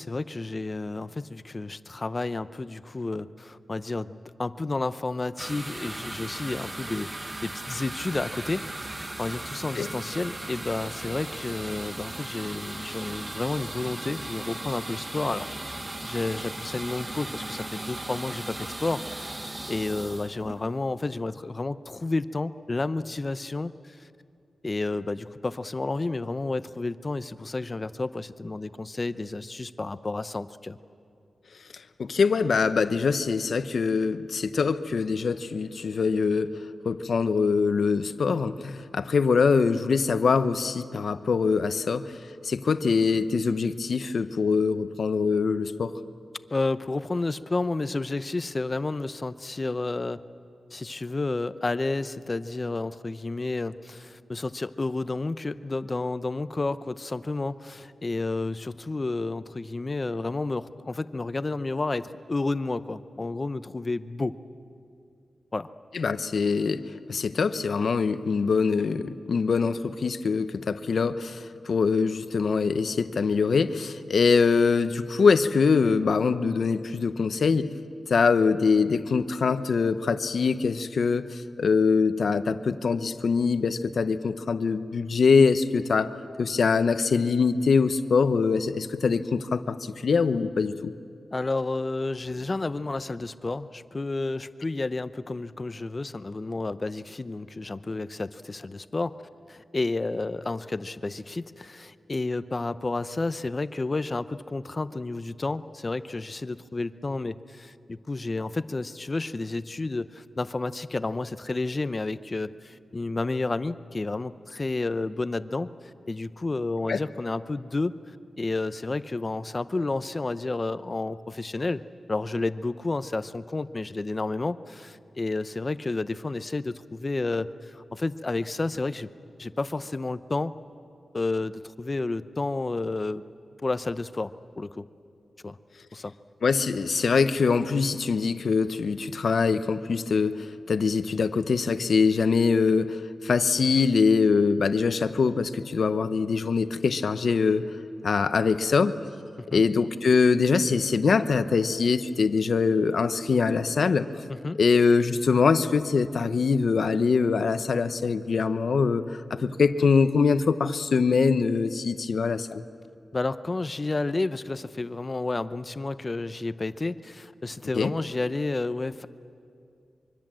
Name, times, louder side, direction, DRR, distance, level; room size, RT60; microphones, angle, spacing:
voice 1, 0.0-15.7 16.0-24.1 24.6-30.8 46.5-50.2 50.7-64.4 65.5-65.7 91.3-99.1 99.5-115.7 116.1-118.0 118.4-121.8 122.1-129.1 129.4-130.5 131.1-133.2 133.6-134.9 135.4-135.6 135.9-136.1 149.4-149.7 154.3-154.6 163.1-169.1, left 3 dB, 30° left, 13 dB, 0.7 m, -31 dB
sound 1, 5.4-21.1, right 2 dB, 25° right, 1.3 m, -37 dB
voice 2, 32.0-36.5 36.8-42.1 42.4-46.0 65.9-66.8 67.1-77.7 78.1-89.8 90.0-90.9 116.9-117.0 136.4-143.0 143.2-147.7 148.0-148.9 149.5-154.1 154.6-162.6 167.7-167.9, left 5 dB, 65° left, 11 dB, 0.8 m, -23 dB
24.5 x 23.5 x 7.6 m, 2.5 s
wide cardioid pair, 115°, 0 cm